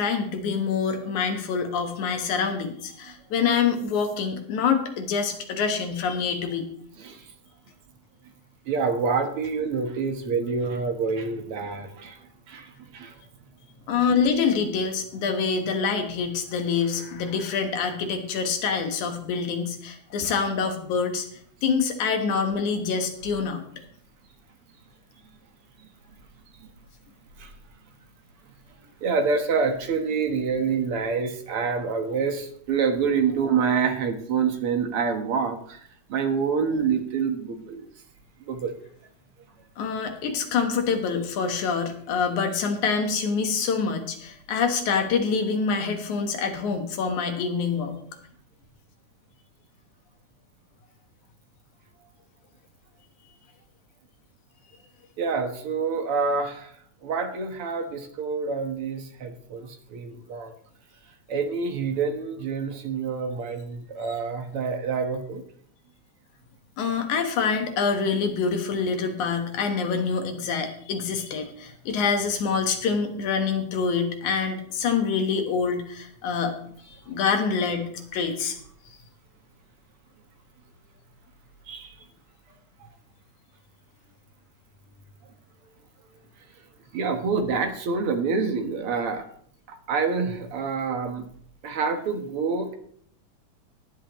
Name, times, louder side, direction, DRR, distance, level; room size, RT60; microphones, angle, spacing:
voice 1, 0.0-6.7 13.9-21.3 21.6-23.6 39.8-47.9 64.1-64.2 66.8-76.6 76.8-78.6, left 5 dB, 75° left, 5 dB, 2.8 m, -26 dB
voice 2, 8.7-13.2 26.6-26.7 27.4-27.5 29.0-35.8 36.1-37.8 38.4-38.7 55.2-56.7 57.0-60.5 61.3-65.4 81.7-82.0 82.8-82.9 86.9-89.3 89.7-91.2 91.6-92.8, right 5 dB, 55° right, 6 dB, 1.9 m, -27 dB
17.0 x 11.0 x 3.1 m, 0.62 s
omnidirectional pair, 3.5 m